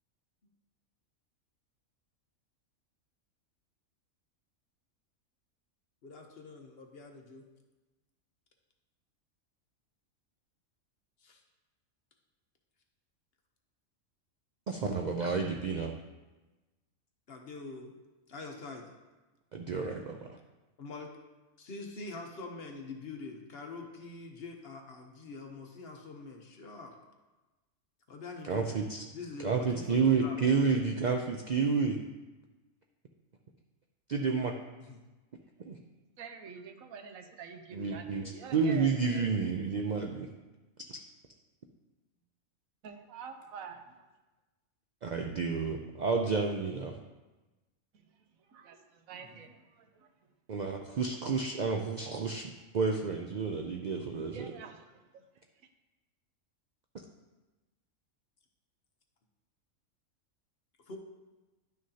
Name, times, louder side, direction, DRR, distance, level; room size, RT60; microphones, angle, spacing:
voice 1, 6.0-7.4 11.2-11.4 17.3-18.0 18.3-18.9 20.8-21.1 21.6-27.0 28.1-28.7 29.1-30.4 34.8-35.0 60.9-61.0, left 3 dB, 50° left, 3 dB, 1.0 m, -44 dB
voice 2, 14.7-15.9 19.5-20.4 28.4-29.0 29.4-32.0 34.1-34.5 35.7-35.8 37.7-40.3 45.0-46.9 50.5-54.5, right 5 dB, 70° right, 3 dB, 0.4 m, -30 dB
voice 3, 36.2-39.4 39.7-39.8 42.8-44.1 47.9-50.1 50.9-51.0 51.4-51.7 54.3-55.2, right 6 dB, 90° right, 6 dB, 1.2 m, -48 dB
11.0 x 6.2 x 2.8 m, 1.1 s
omnidirectional pair, 1.4 m